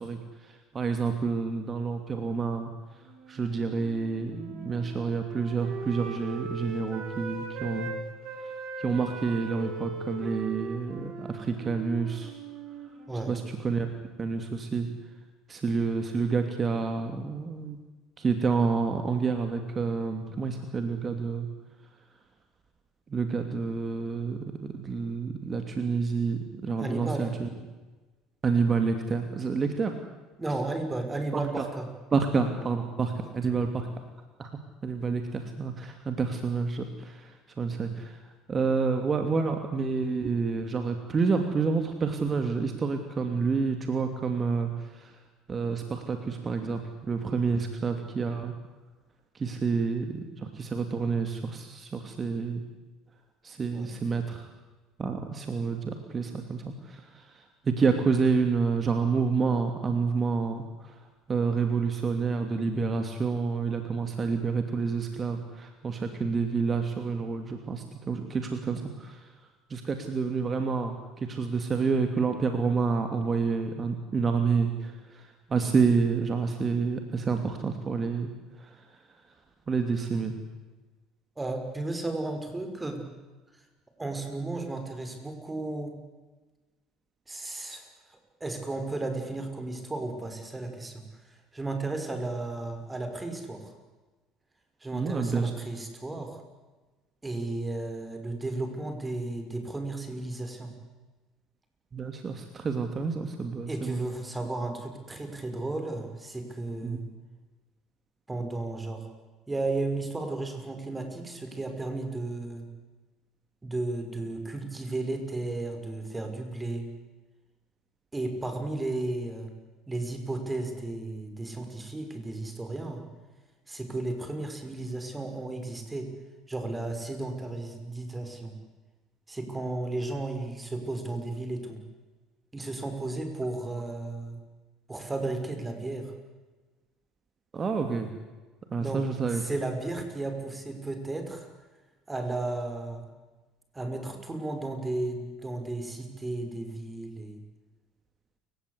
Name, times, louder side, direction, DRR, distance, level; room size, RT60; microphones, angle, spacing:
voice 1, 0.0-7.9 8.4-12.3 13.2-14.9 15.5-17.8 18.2-21.5 23.1-27.5 28.4-30.0 31.3-31.6 32.1-33.9 34.4-45.2 45.5-48.5 49.3-52.6 53.4-54.5 55.0-69.3 69.7-79.0 79.7-80.3 94.9-95.5 101.9-104.0 106.8-107.0 137.5-138.1 138.7-139.4, right 5 dB, 30° right, 6 dB, 2.7 m, -29 dB
Wind instrument woodwind instrument, 3.0-7.9 8.2-13.5, right 4 dB, 60° right, 6.3 m, -40 dB
voice 2, 26.8-27.3 30.4-31.9 33.5-33.6 53.7-53.9 81.4-83.0 84.0-85.9 87.3-93.7 94.8-96.4 97.2-100.7 103.7-107.1 108.3-109.1 109.5-112.7 113.6-116.9 118.1-119.6 119.9-123.0 123.7-126.1 126.5-128.5 129.3-131.8 132.5-134.4 134.9-136.1 138.8-139.0 139.3-141.5 142.1-143.0 143.7-147.4, right 2 dB, 15° right, 6 dB, 5.7 m, -34 dB
29.0 x 16.5 x 8.3 m, 1.2 s
hypercardioid pair, 65°, 0 cm